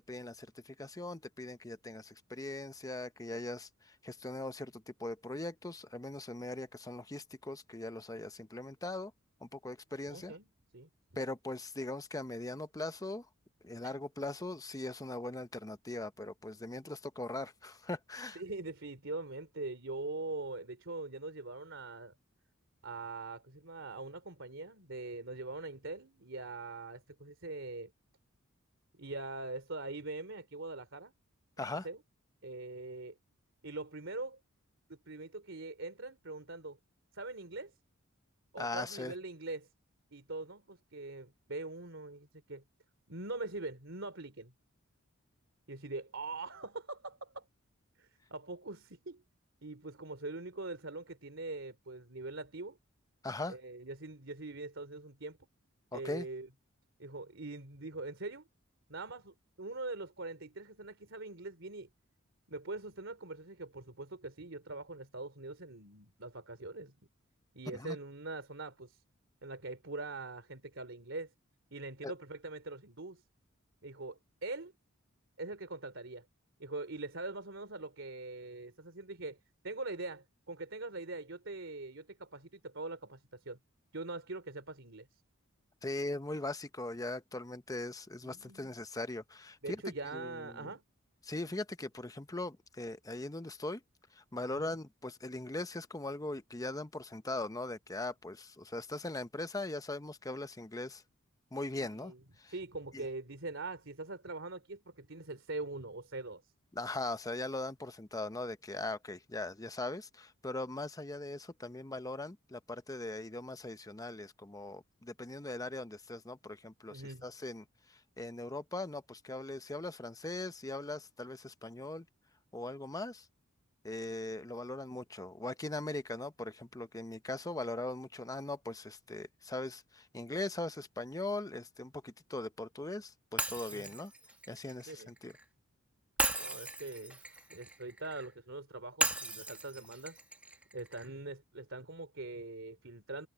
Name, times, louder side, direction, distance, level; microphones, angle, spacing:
voice 1, 0.1-9.1 9.4-10.4 11.2-13.3 13.6-18.4 31.6-31.9 38.6-39.1 53.2-53.6 55.9-56.3 67.7-68.0 72.0-72.1 85.8-89.8 90.1-90.7 91.2-93.8 94.1-101.0 101.5-102.1 102.4-102.5 102.9-103.1 106.7-122.1 122.5-123.3 123.8-134.1 134.5-135.3, left 2 dB, 15° left, 0.8 m, -40 dB
voice 2, 10.1-10.5 10.7-10.9 13.8-13.9 18.3-22.1 22.8-27.9 28.9-31.1 31.6-32.0 32.4-33.2 33.6-34.4 34.9-36.8 37.1-37.7 38.5-39.7 40.1-42.6 43.1-44.5 45.7-47.5 48.0-49.2 49.6-52.8 53.5-55.4 55.9-56.5 57.0-58.5 58.9-61.9 62.5-66.9 67.5-69.0 69.4-71.3 71.7-73.2 73.8-74.7 75.4-76.2 76.6-79.4 79.6-83.6 83.9-85.2 88.2-88.7 89.6-90.8 94.5-94.8 101.9-102.2 102.5-106.5 116.9-117.3 133.7-133.9 134.9-135.1 136.4-140.2 140.7-143.3, right 2 dB, 60° right, 3.5 m, -43 dB
Shatter, 133.4-135.4 136.2-138.3 139.0-141.1, right 2 dB, 5° right, 1.3 m, -37 dB
head